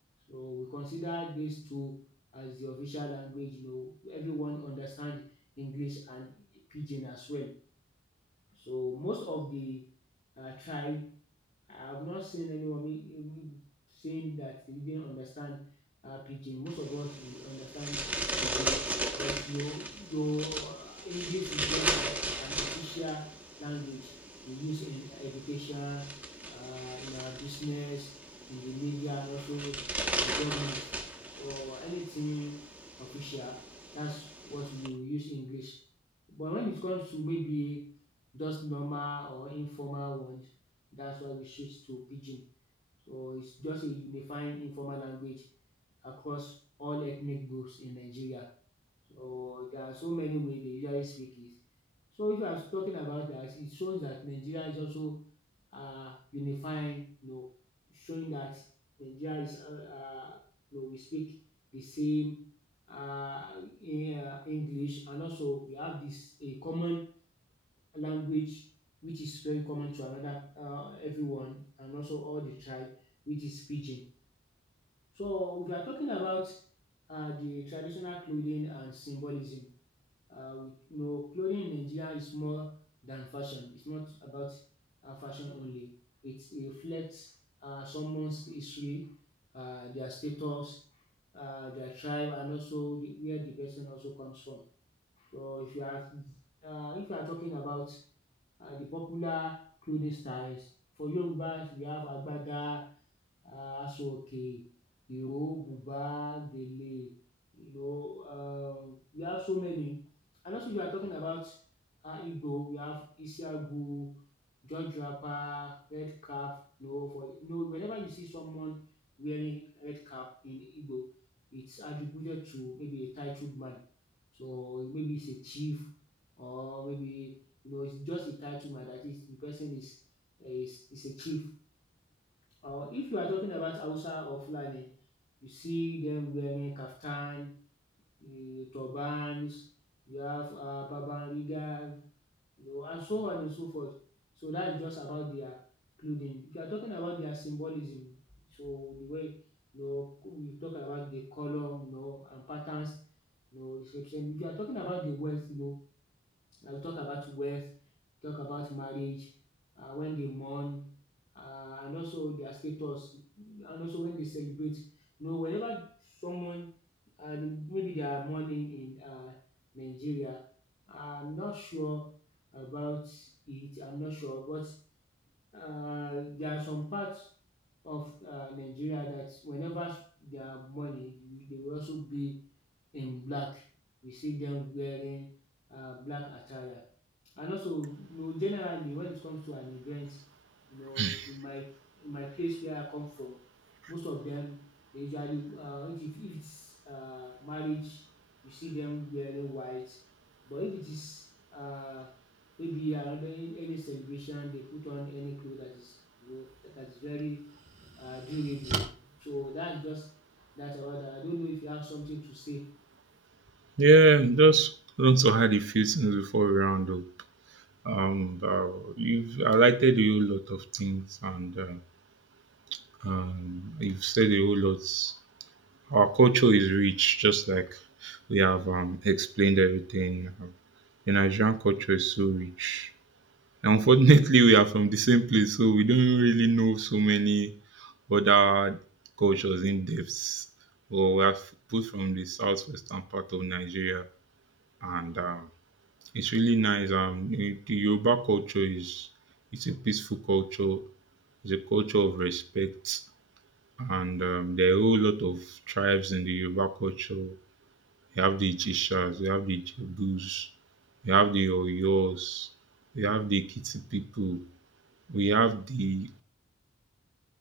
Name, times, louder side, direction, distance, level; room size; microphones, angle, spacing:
voice 1, 0.3-5.3 5.6-7.6 8.5-9.9 10.4-11.2 11.7-13.6 13.9-15.7 16.0-18.1 18.4-18.8 19.2-24.2 24.4-26.2 26.5-28.2 28.5-29.9 30.2-30.9 31.4-32.7 33.0-35.8 36.3-38.0 38.3-40.5 41.0-42.4 43.1-45.4 46.0-48.5 49.1-51.6 52.2-55.3 55.7-57.5 57.9-58.7 59.0-60.4 60.7-61.4 61.7-62.5 62.9-67.1 67.9-68.7 69.0-73.0 73.3-74.1 75.1-76.6 77.1-79.7 80.3-84.6 85.0-86.0 86.2-87.3 87.6-89.1 89.5-90.8 91.3-94.6 95.2-96.4 96.6-98.0 98.6-100.7 101.0-102.9 103.4-104.7 105.1-107.2 107.5-110.0 110.4-111.6 112.0-114.2 114.6-118.9 119.2-121.1 121.5-123.9 124.4-125.9 126.4-127.4 127.6-130.0 130.4-131.6 132.6-134.9 135.4-137.6 138.2-139.7 140.1-142.1 142.6-144.0 144.4-145.6 146.0-148.1 148.5-149.4 149.7-153.0 153.5-155.8 156.6-157.8 158.2-159.3 159.8-161.0 161.3-164.9 165.2-166.7 167.2-169.4 169.7-170.5 170.9-172.2 172.5-174.8 175.5-177.3 177.8-182.4 182.9-183.6 184.0-185.4 185.7-186.9 187.4-190.3 190.7-193.4 193.9-194.7 194.9-198.1 198.4-200.0 200.5-202.1 202.6-207.5 208.0-210.1 210.4-212.8, equal, 40° left, 2.2 m, -39 dB
sound 1, 16.7-34.9, right 1 dB, 10° right, 1.5 m, -38 dB
voice 2, 191.0-191.3 213.8-217.0 217.8-221.8 223.0-225.1 225.9-230.5 231.1-232.9 233.6-238.8 239.2-240.4 240.9-244.0 244.8-245.5 246.1-249.1 249.5-250.8 251.4-253.0 253.8-257.3 258.2-260.5 261.0-262.5 262.9-264.5 265.1-266.1, right 3 dB, 80° right, 0.8 m, -25 dB
sound 2, 206.5-206.6 207.2-210.2, right 3 dB, 40° right, 1.6 m, -39 dB
12.5 x 11.0 x 2.6 m
head